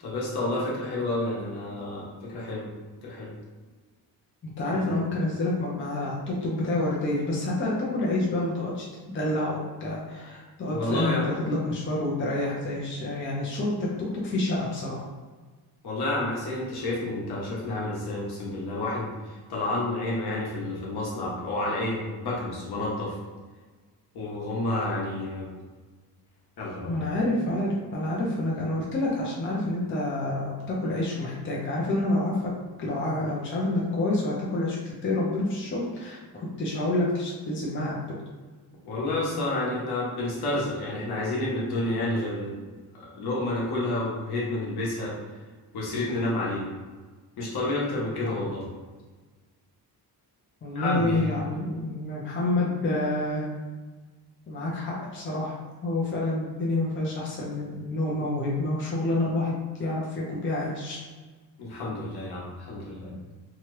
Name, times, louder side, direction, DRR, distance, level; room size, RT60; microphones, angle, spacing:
voice 1, 0.0-2.7 3.0-3.3 4.7-4.9 10.7-11.3 15.8-23.2 24.1-25.5 26.6-26.9 38.8-42.5 42.9-45.1 45.7-46.7 47.4-48.6 50.7-51.2 61.6-63.1, left 2 dB, 70° left, -5 dB, 1.1 m, -30 dB
voice 2, 4.6-15.0 26.9-32.4 32.8-37.9 48.2-48.4 50.6-53.5 54.5-55.6 55.8-61.0, left 2 dB, 30° left, -4 dB, 0.6 m, -28 dB
2.9 x 2.3 x 3.1 m, 1.3 s
cardioid pair, 130°, 39 cm